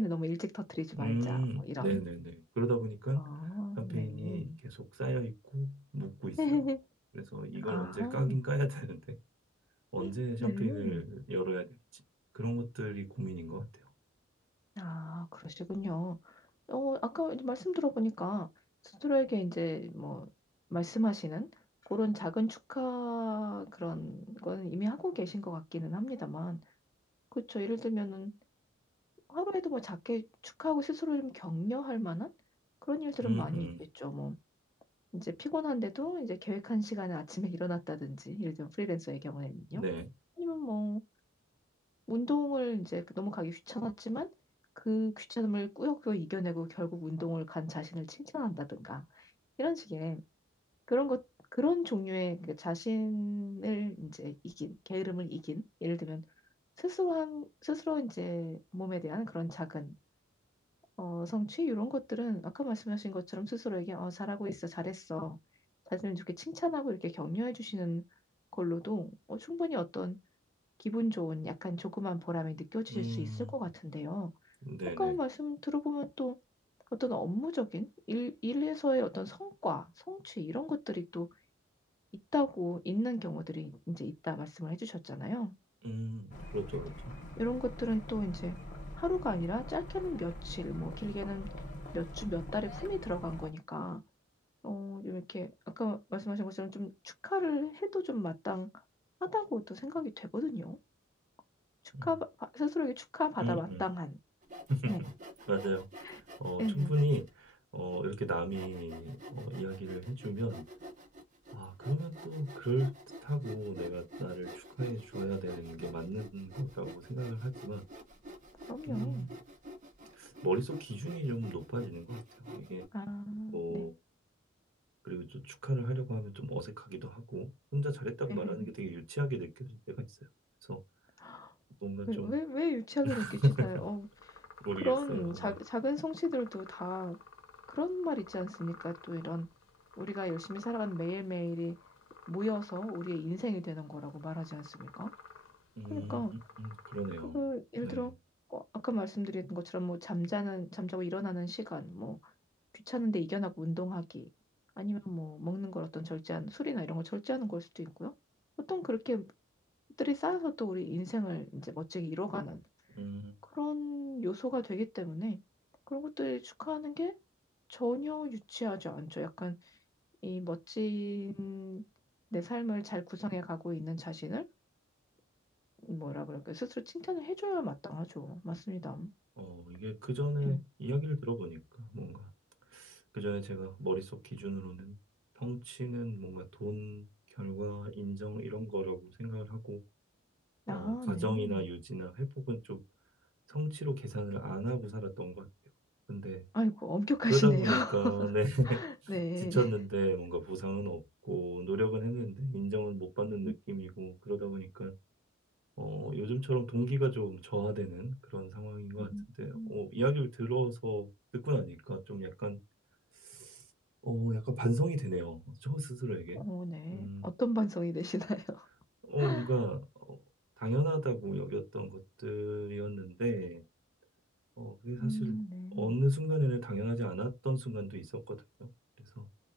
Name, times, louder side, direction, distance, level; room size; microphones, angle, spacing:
voice 1, 0.0-1.4 1.7-2.0 3.2-4.6 6.4-6.8 7.6-8.4 10.0-11.0 14.8-16.3 16.7-18.5 19.0-20.3 20.7-21.5 21.9-26.6 27.3-28.3 29.3-32.3 32.9-33.7 33.9-34.4 35.1-39.8 40.4-41.0 42.1-44.3 44.8-49.3 49.6-50.2 50.9-51.2 51.6-56.2 56.8-59.9 61.0-65.4 65.9-68.0 68.5-70.2 70.8-74.3 75.0-76.4 76.9-81.3 82.3-85.5 87.4-88.6 89.0-91.5 91.9-94.0 94.6-98.7 99.2-100.8 102.0-104.2 104.9-105.0 106.0-106.2 106.6-107.0 118.7-119.3 122.9-123.9 128.3-128.7 131.2-131.5 132.1-134.4 134.8-137.2 137.7-139.5 140.0-141.8 142.3-145.1 145.9-146.3 147.3-148.1 148.5-152.2 152.7-154.3 154.8-158.1 158.7-159.3 160.0-162.6 163.5-165.4 165.9-167.1 167.7-169.5 170.2-171.8 172.3-174.4 175.8-179.1 180.5-180.6 190.7-191.6 196.5-198.1 198.7-199.6 209.1-209.2 209.5-209.7 216.4-218.7 219.2-219.5 225.0-225.9, left 1 dB, 15° left, 0.4 m, -35 dB
voice 2, 0.9-3.4 3.8-6.6 7.1-9.2 9.9-11.7 11.9-12.0 12.3-13.9 33.2-33.8 39.7-40.1 72.9-73.5 74.6-75.1 85.8-87.1 101.9-102.1 103.4-103.8 104.7-104.9 105.5-110.7 111.5-112.9 113.2-117.8 118.9-119.3 120.1-122.8 123.5-123.9 125.0-130.1 130.6-130.8 131.8-132.3 133.0-133.4 134.6-135.5 145.8-147.4 147.8-148.1 162.9-163.4 179.4-182.3 182.7-185.0 185.4-189.8 190.7-192.8 193.5-195.5 196.1-196.5 197.3-198.8 199.4-204.9 205.8-209.1 209.4-212.6 213.2-213.6 214.0-216.5 216.9-217.3 219.0-219.8 220.1-220.2 220.6-223.6 224.6-225.4 225.7-228.7 229.0-229.3, right 1 dB, 90° right, 0.8 m, -35 dB
sound 1, 86.3-93.5, left 1 dB, 40° left, 0.7 m, -44 dB
Sawing, 104.4-107.3 107.9-108.0 108.5-122.8, equal, 40° right, 0.6 m, -49 dB
sound 2, 133.1-147.2, left 4 dB, 70° left, 0.5 m, -54 dB
4.0 x 2.0 x 2.4 m
head